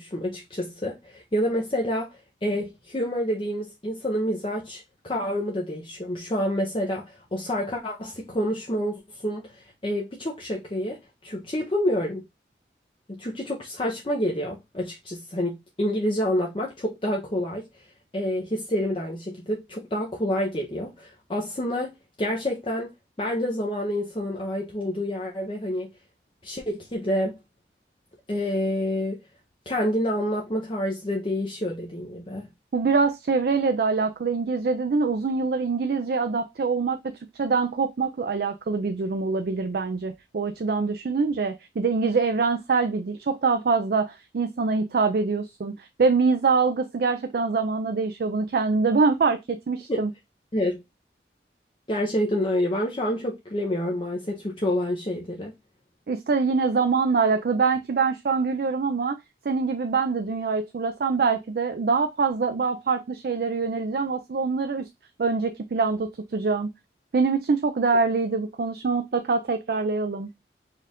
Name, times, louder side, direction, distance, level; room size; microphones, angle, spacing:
voice 1, 0.0-12.2 13.1-17.7 18.1-22.9 23.2-25.9 26.4-27.4 28.3-29.2 29.7-32.5 49.9-50.0 50.5-50.8 51.9-55.5, left 1 dB, 30° left, 0.7 m, -28 dB
voice 2, 32.7-50.1 56.1-59.2 59.5-64.9 65.2-66.7 67.1-70.3, right 4 dB, 55° right, 0.4 m, -24 dB
4.4 x 2.5 x 3.5 m
head